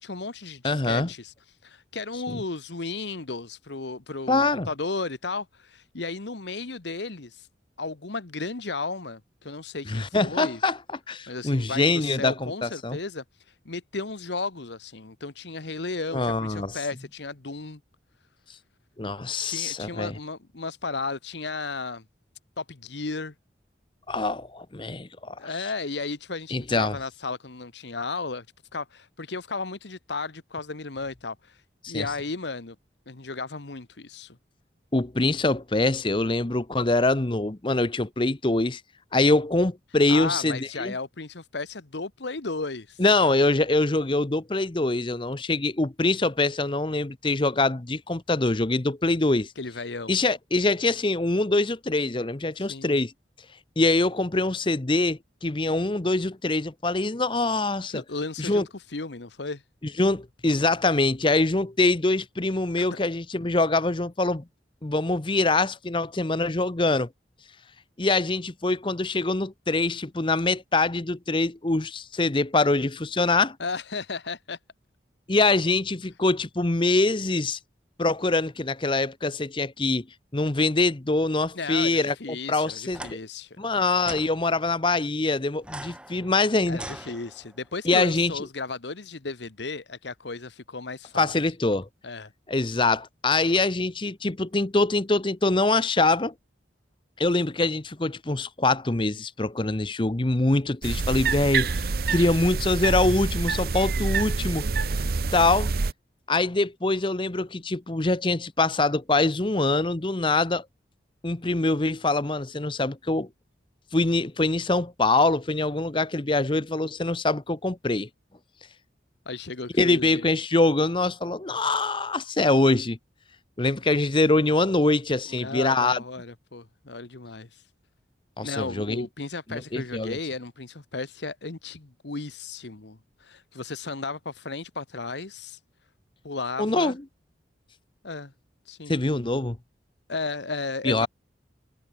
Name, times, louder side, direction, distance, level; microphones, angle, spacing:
voice 1, 0.0-7.5 7.8-10.6 11.3-17.8 19.4-22.0 22.6-23.3 25.4-28.5 28.7-32.7 33.1-34.4 40.1-43.0 49.5-50.1 52.5-52.9 57.9-59.6 62.8-62.9 73.6-74.6 81.5-83.6 86.7-91.3 92.0-92.3 119.3-120.3 125.3-127.7 128.4-135.6 136.2-137.0 138.0-138.3 138.6-138.9 140.1-141.1, left 3 dB, 75° left, 1.2 m, -34 dB
voice 2, 0.6-1.1 4.3-4.7 9.9-10.8 11.1-13.0 16.1-16.8 19.0-20.1 24.1-25.3 26.5-27.0 31.8-32.1 34.9-38.8 39.1-40.9 43.0-49.5 50.1-53.1 53.8-58.0 58.4-58.7 59.8-64.4 64.8-67.1 68.0-73.6 75.3-77.6 78.0-80.1 80.3-83.0 83.6-86.8 87.8-88.3 91.2-91.9 92.5-96.3 97.2-104.6 105.3-105.7 106.3-110.6 111.2-113.3 113.9-118.1 119.8-123.0 123.6-126.0 128.4-129.1 129.5-130.2 136.6-137.0 138.9-139.6 140.8-141.1, left 2 dB, 25° left, 0.8 m, -24 dB
sound 1, 82.9-83.1 84.0-84.3 85.6-87.6, right 1 dB, 5° right, 1.2 m, -40 dB
sound 2, 100.8-105.9, right 4 dB, 55° right, 0.6 m, -27 dB
head